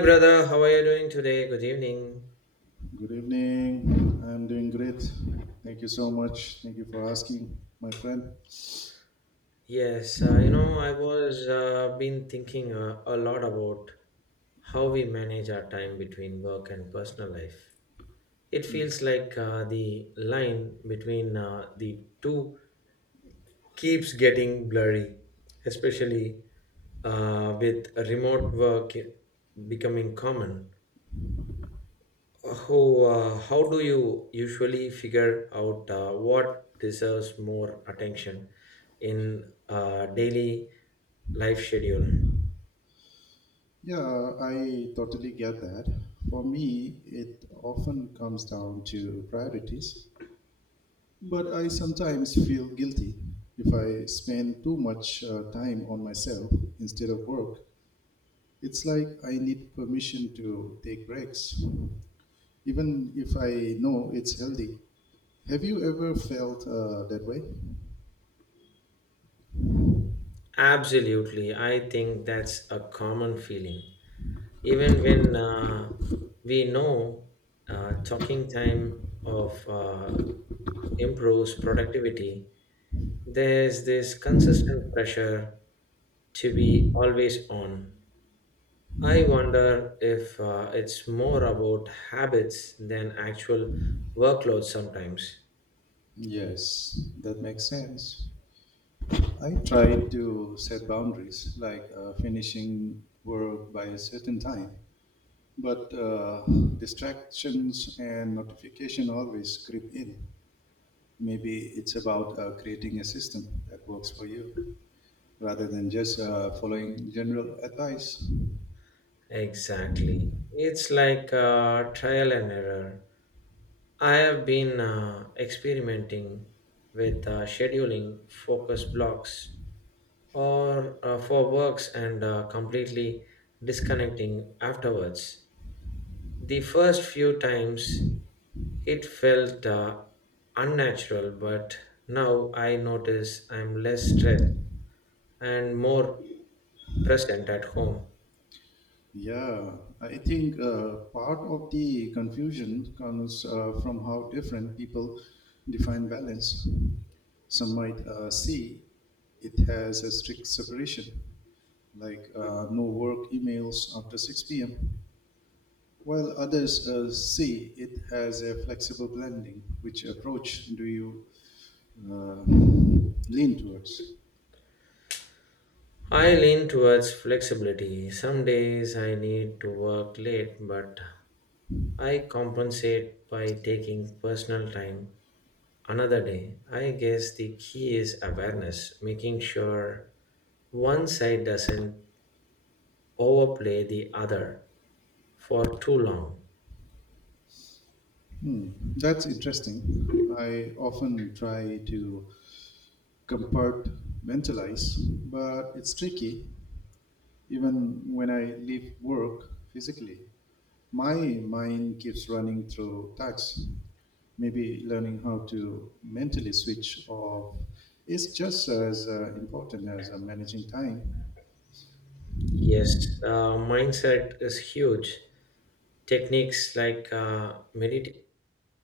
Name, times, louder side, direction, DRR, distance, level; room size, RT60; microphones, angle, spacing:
voice 1, 0.0-2.2 6.9-7.0 7.9-8.0 9.7-13.8 14.6-17.5 18.5-22.5 23.2-23.3 23.8-25.2 25.6-26.4 27.0-29.1 29.6-30.6 32.4-36.5 36.8-38.4 39.0-40.6 41.3-42.1 70.5-73.9 74.6-76.0 76.4-77.2 77.7-78.9 79.2-80.2 81.0-82.4 83.3-84.4 84.7-85.5 86.3-88.0 89.0-93.7 94.2-95.3 114.6-114.7 119.3-120.3 120.5-123.0 124.0-126.5 126.9-129.5 130.3-133.1 133.6-135.4 136.4-138.0 138.9-140.0 140.5-144.4 145.4-146.4 147.1-148.0 174.0-174.1 175.1-175.2 176.1-181.1 182.0-183.0 183.3-185.1 185.9-190.0 190.7-191.9 193.2-194.5 195.5-196.4 200.1-200.3 220.0-220.1 222.7-222.9 223.2-225.2 226.1-228.1, left 2 dB, 70° left, 4 dB, 3.0 m, -26 dB
voice 2, 2.8-8.2 8.5-8.9 10.2-10.9 14.7-14.8 18.7-18.8 28.4-28.5 31.1-31.7 41.3-41.4 41.8-42.5 43.8-47.2 47.6-49.9 51.2-57.5 58.7-61.9 62.7-64.7 65.5-67.8 69.5-70.2 74.2-74.4 74.8-75.3 75.6-75.7 76.0-76.2 77.7-78.3 78.6-79.5 80.1-80.3 80.7-81.1 82.9-83.2 84.3-84.9 86.5-87.0 88.9-89.6 91.3-91.5 93.7-94.0 96.2-98.2 99.1-103.0 103.2-104.7 105.6-108.4 108.8-110.1 111.2-113.6 113.9-114.5 115.4-118.6 119.8-120.4 127.0-127.4 128.7-129.0 133.8-134.0 136.0-136.3 137.9-138.1 138.6-138.8 144.0-144.8 146.9-147.1 147.7-147.9 149.1-155.3 155.7-156.9 157.5-158.7 159.6-161.1 161.9-164.9 166.1-171.2 171.5-171.7 172.0-173.0 173.3-174.0 176.1-176.3 181.7-181.9 188.3-188.4 197.5-197.8 198.4-202.2 202.5-202.7 203.3-206.4 207.5-209.3 209.7-210.2 210.9-213.8 214.4-217.4 217.8-221.2 221.7-221.9 222.3-223.2, left 1 dB, 50° left, 0 dB, 2.1 m, -29 dB
23.5 x 18.0 x 2.5 m, 0.40 s
head